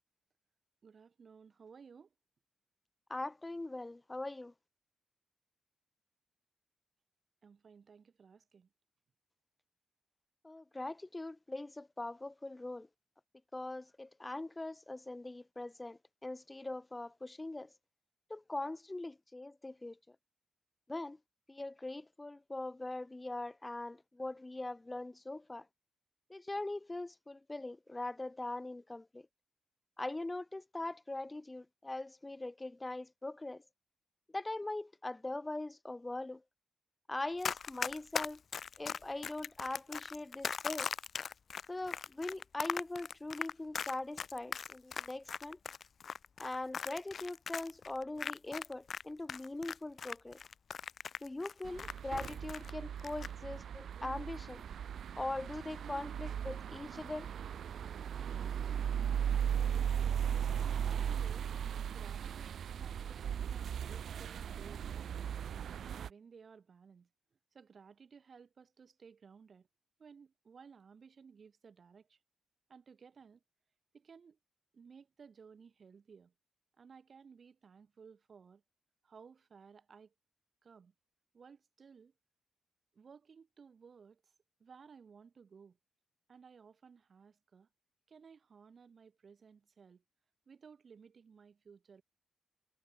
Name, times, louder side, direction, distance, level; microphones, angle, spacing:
voice 1, 0.8-2.1 7.4-8.7 60.8-61.5 61.9-65.1 65.8-67.1 67.5-69.7 70.0-72.2 72.7-73.4 73.9-74.4 74.7-76.3 76.8-78.6 79.0-80.1 80.6-80.9 81.3-82.1 82.9-84.3 84.6-85.8 86.3-87.7 88.1-90.0 90.5-92.0, right 6 dB, 50° right, 3.3 m, -58 dB
voice 2, 3.1-4.5 10.4-12.9 13.5-17.7 18.3-20.0 20.9-21.2 21.5-25.7 26.3-29.3 30.0-33.6 34.3-36.4 37.1-38.4 38.8-40.9 41.7-45.6 46.4-50.4 51.2-54.6 55.2-57.3, left 2 dB, 15° left, 1.4 m, -41 dB
Run, 37.4-49.0 49.3-52.7 53.0-53.3, left 6 dB, 55° left, 0.6 m, -39 dB
sound 1, 51.6-66.1, right 8 dB, 70° right, 0.5 m, -37 dB
cardioid pair, 100°, 0 cm